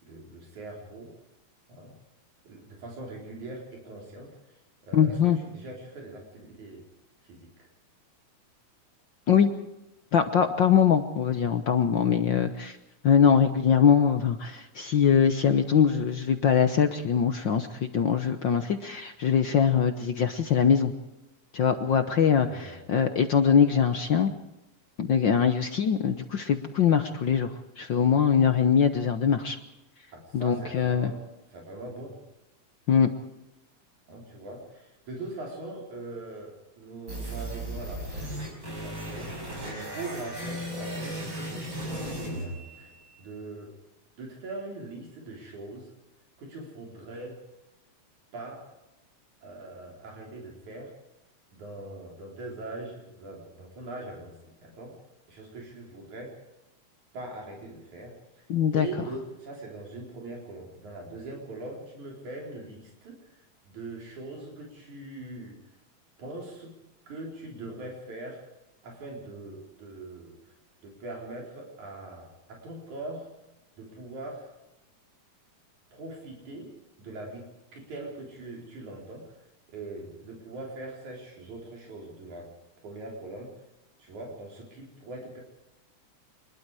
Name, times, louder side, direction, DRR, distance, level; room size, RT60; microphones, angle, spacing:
voice 1, 0.0-1.2 1.7-2.0 2.5-6.8 7.2-7.7 21.6-21.8 22.4-22.8 30.1-32.2 34.1-43.7 44.2-45.9 46.4-47.4 48.3-48.7 49.4-50.9 51.5-55.0 55.3-56.4 57.1-58.5 58.7-65.6 66.2-66.8 67.1-68.4 68.8-70.6 70.8-73.3 73.8-74.6 75.9-76.7 77.0-82.5 82.8-83.5 84.0-85.4, right 2 dB, 80° right, -1 dB, 5.4 m, -42 dB
voice 2, 4.9-5.4 9.3-9.5 10.1-12.8 13.0-17.7 17.9-20.9 21.5-24.3 25.0-29.6 30.3-31.1 32.9-33.1 58.5-58.9, left 7 dB, 60° left, 8 dB, 1.2 m, -22 dB
sound 1, 37.1-43.1, right 1 dB, 40° right, 6.8 m, -36 dB
25.0 x 21.5 x 4.9 m, 0.95 s
omnidirectional pair, 3.3 m